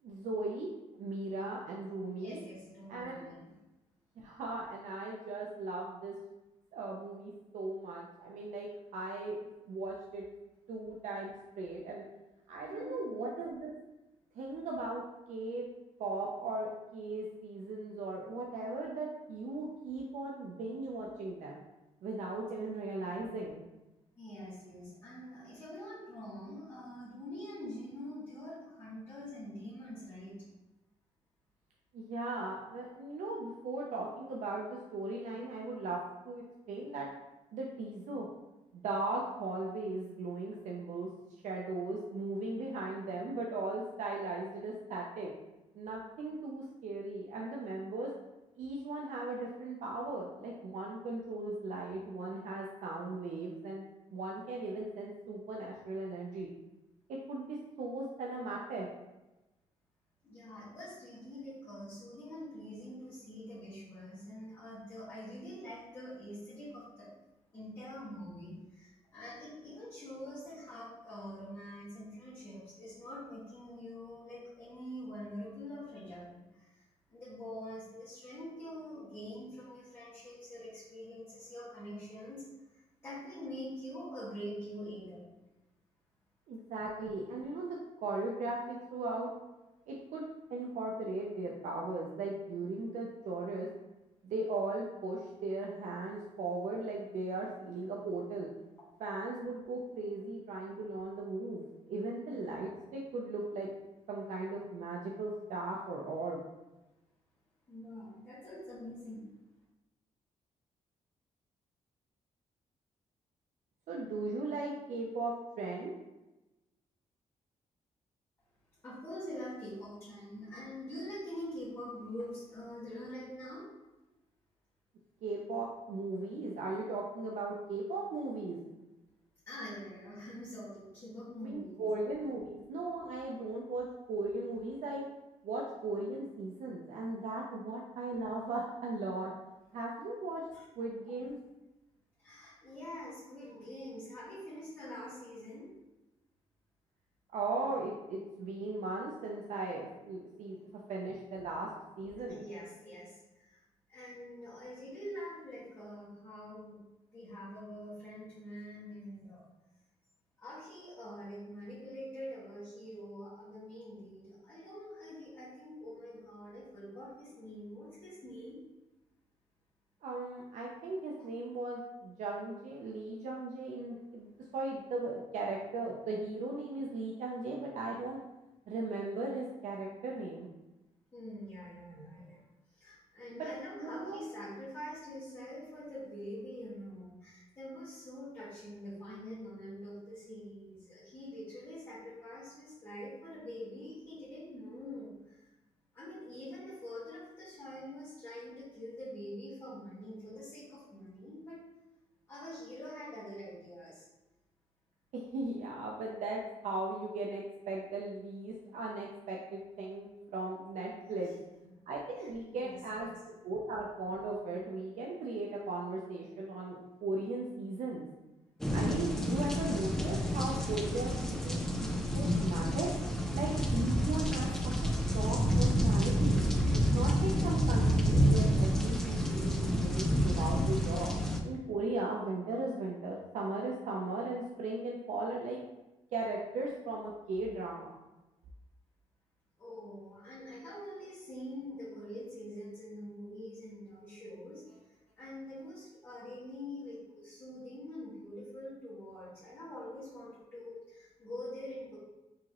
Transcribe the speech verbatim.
Zoe, Mira, and Rumi. Yes, yes, don't And worry. yeah, and I just love this uh, movie so much. I mean, like I watched it two times straight, and I don't know what is this thing about K-pop or K seasons or whatever that you keep on binge watching them without even realizing. Yes, yes. And uh, if I'm not wrong, uh, Rumi and Gino, they are hunters and demons, right? Yeah, uh, you know, before talking about the storyline, I would love to explain that the teaser, dark hallways, glowing symbols, shadows moving behind them, but all stylized in a static. Nothing too scary, and the members, each one have a different power. Like one controls light, one has sound waves, and one can even sense supernatural energy. It would be so cinematic. Yeah, it was really like uh, soothing and pleasing to see the visuals, and uh, the I really liked the aesthetic of the entire movie, and it even shows that how uh, romance and friendships is not making you like any vulnerable or fragile. The bonds, the strength you gain from your friendships, your experiences, your connections, that will make you or break you either. Exactly. And you know, the choreography throughout, it could incorporate their powers. Like during the chorus, they all push their hands forward like they are sealing a portal. Fans would go crazy trying to learn the moves. Even the light stick could look like some kind of magical staff or orb. Wow, that sounds amazing. So, do you like K pop trend? Of course, I love K-pop trend. And do you like any K-pop groups uh, that are right now? K pop movies? Are you talking about K pop movies? Ah, yeah, yeah, yeah. I'm sorry. K-pop I mean, movies. Korean movies. No, I don't watch Korean movies. I watch Korean seasons, and that what I love a, a lot. Have you watched Squid Games? Yeah, Squid Games. Have you finished the last season? Oh, it, it's been months since I f- see, finished the last season. Yes, yes. And I really love like uh, how we have our French man and uh, how he uh, like manipulated our hero, our main lead. I don't. I re- I think. Oh my God! I forgot his name. What's his name? Um, I think his name was Jung Jae, Lee Jung Jae. In, sorry, the character, the hero name is Lee Jung Jae, but I don't remember his character name. Hmm, yeah, yeah, yeah, yeah. And But I love how you he know, sacrificed himself for the baby, you know. That was so touching, the final moment of the series. He literally sacrificed his life for a baby he didn't know. I mean, even the father of the child was trying to kill the baby for money, for the sake of money, but our hero had other ideas. yeah, but that's how you can expect the least unexpected thing from Netflix. I think we can, Yes, as yes. we both are fond of it, we can create a conversation on Korean seasons. I mean, you ever notice how Korean seasons feel so dramatic? Like each one has such a strong personality. Not like some countries where everything feels equal throughout the year. In Korea, winter is winter, summer is summer, and spring and fall are like characters from a K drama. Oh, and I have only seen the Korean seasons in the movies and uh, shows, and that was uh, really like soothing and beautiful to watch. I have always wanted to go there in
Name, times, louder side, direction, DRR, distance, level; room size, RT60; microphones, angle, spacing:
voice 1, 0.0-0.7 1.0-2.4 2.9-3.3 4.2-6.1 6.7-10.2 10.7-12.1 12.5-13.7 14.4-15.0 15.3-15.7 16.0-21.6 22.0-23.6 31.9-36.0 36.3-37.1 37.5-38.3 38.7-41.1 41.4-45.3 45.7-48.1 48.6-53.8 54.1-56.5 57.1-58.9 86.5-89.3 89.9-90.2 90.5-93.7 94.2-98.5 99.0-103.7 104.1-106.4 113.9-115.9 125.2-128.6 131.4-135.0 135.4-139.3 139.7-140.4 140.8-141.3 147.3-150.6 150.9-151.7 152.0-152.4 170.0-178.2 178.7-180.5 183.3-183.5 183.8-184.2 205.1-211.3 211.9-213.1 213.4-218.1 218.7-222.9 223.3-224.5 224.8-226.4 226.9-231.1 231.4-235.6 236.1-238.0, right 2 dB, 80° right, -2 dB, 0.6 m, -38 dB
voice 2, 2.2-3.6 12.7-13.0 24.1-30.4 60.2-67.1 67.5-76.8 77.1-82.5 83.0-85.2 107.7-109.3 118.8-123.7 129.5-132.0 140.5-140.6 142.2-145.7 152.3-153.6 153.9-156.8 157.1-159.4 160.4-168.6 171.2-171.3 181.1-182.4 182.7-195.4 195.9-201.6 202.3-204.0 211.2-211.3 211.6-211.7 212.2-213.1 219.1-219.6 239.6-244.8 245.2-252.0, left 1 dB, 25° left, -12 dB, 1.3 m, -45 dB
sound 1, 218.6-231.4, equal, 5° left, 0.4 m, -29 dB
4.7 x 3.0 x 2.9 m, 1.0 s
wide cardioid pair, 165°, 12 cm